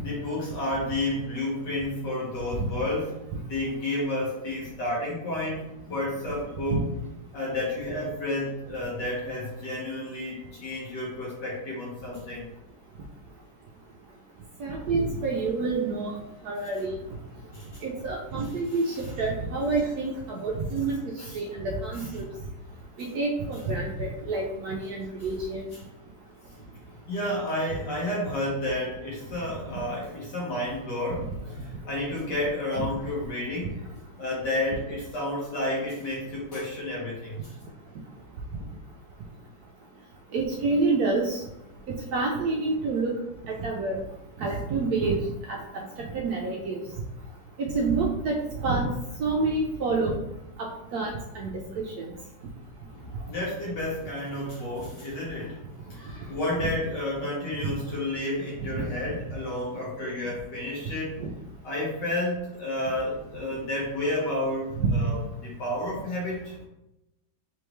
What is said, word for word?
The books are the blueprint for those worlds. They give us the starting point. What's a book uh, that you have read uh, that has genuinely changed your perspective on something? Sapiens by Yuval Noah Harari. It's uh, completely shifted how I think about human history and the concepts we take for granted, like money and religion. Yeah, I, I have heard that it's a uh, it's a mind blower. I need to get around to reading uh, that. It sounds like it makes you question everything. It really does. It's fascinating to look at our collective beliefs as constructed narratives. It's a book that sparks so many follow up thoughts and discussions. That's the best kind of book, isn't it? One that uh, continues to live in your head long after you have finished it. I felt uh, uh, that way about uh, The Power of Habit.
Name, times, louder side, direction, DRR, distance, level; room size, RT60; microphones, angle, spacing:
voice 1, 0.0-3.1 3.5-6.8 7.3-12.5 17.5-17.8 21.2-21.3 26.5-26.7 27.1-31.2 31.7-33.7 34.2-37.4 52.9-55.6 55.9-61.2 61.6-65.2 65.4-66.5, left 1 dB, 65° left, -5 dB, 1.7 m, -31 dB
voice 2, 14.6-16.1 16.4-17.0 17.8-21.0 21.3-22.3 23.0-25.6 32.8-32.9 40.3-41.4 42.1-43.1 43.6-44.0 44.4-45.2 45.5-46.8 47.6-48.9 49.2-50.1 50.6-51.6 52.0-52.1 56.6-56.7 58.6-58.8 61.2-61.3 64.8-65.1, right 3 dB, 75° right, -1 dB, 0.9 m, -28 dB
3.8 x 3.2 x 3.0 m, 0.92 s
omnidirectional pair, 2.1 m